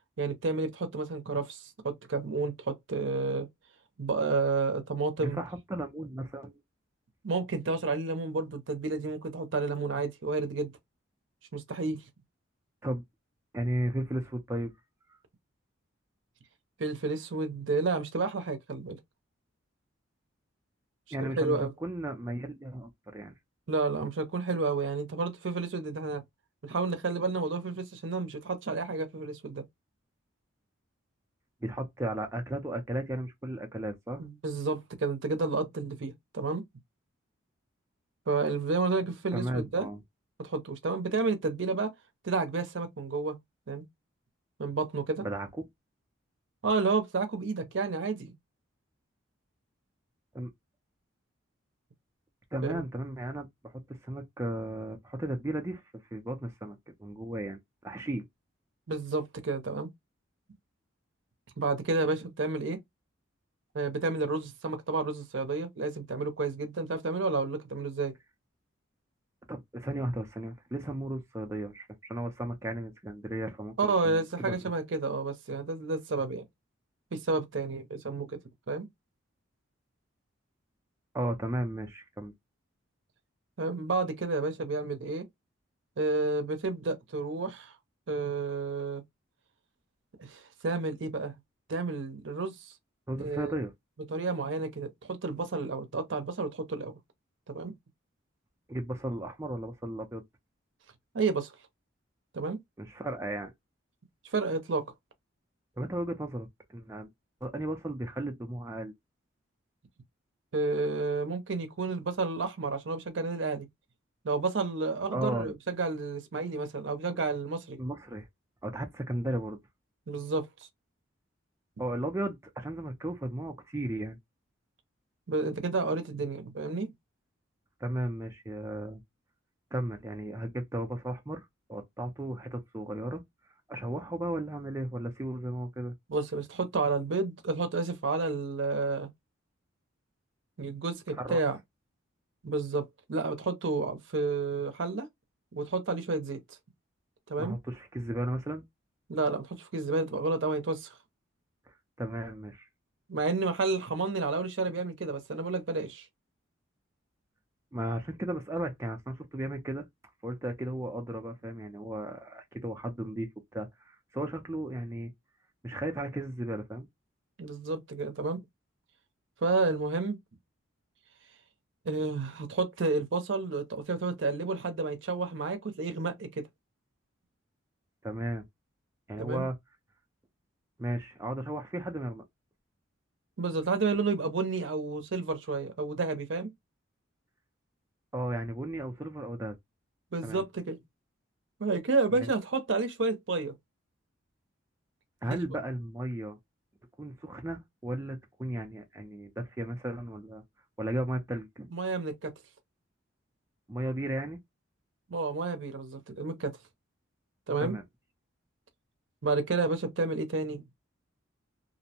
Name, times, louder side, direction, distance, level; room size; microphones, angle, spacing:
voice 1, 0.2-3.5 4.0-5.4 7.2-10.7 11.5-12.0 16.8-19.0 21.4-21.7 23.7-26.2 26.6-29.6 34.2-36.6 38.3-39.9 40.4-41.9 42.2-43.4 43.7-43.8 44.6-45.3 46.6-48.3 52.6-52.8 58.9-59.9 61.6-62.8 63.7-68.1 73.8-76.4 77.1-78.4 78.7-78.9 83.6-85.2 86.0-87.7 88.1-89.0 90.2-91.4 91.7-92.7 93.2-93.5 94.1-96.9 97.5-97.7 101.1-101.5 102.3-102.6 104.3-104.9 110.5-113.7 114.2-117.8 120.1-120.5 125.3-126.9 136.1-139.1 140.6-141.6 142.4-145.1 145.5-146.4 147.3-147.5 149.1-150.9 153.1-156.1 167.4-168.4 169.4-170.2 171.8-176.5 179.2-179.5 183.4-186.5 190.1-190.8 191.6-193.5 195.3-195.4 201.7-202.3 205.1-206.6 207.5-207.8 209.2-210.6, right 3 dB, 65° right, 0.6 m, -30 dB
voice 2, 5.2-6.5 12.8-13.0 13.5-14.7 21.1-23.3 31.6-34.3 39.3-40.0 45.2-45.6 50.3-50.5 52.5-55.8 56.1-58.2 69.5-74.7 81.1-82.3 93.1-93.7 98.7-100.2 102.8-103.5 105.8-106.5 106.7-107.1 107.4-108.9 115.1-115.6 117.8-118.3 118.6-119.6 121.8-124.2 127.8-129.0 129.7-133.2 133.7-135.9 141.2-141.4 147.4-148.7 152.0-152.7 157.7-159.8 160.2-165.1 165.6-166.9 178.0-178.4 179.1-179.5 180.8-182.2 188.1-189.6 190.2-190.4 192.2-192.3 195.2-196.4 197.0-200.4 200.8-201.7 203.7-204.4 207.6-207.8, right 1 dB, 15° right, 0.4 m, -35 dB
2.6 x 2.0 x 2.8 m
head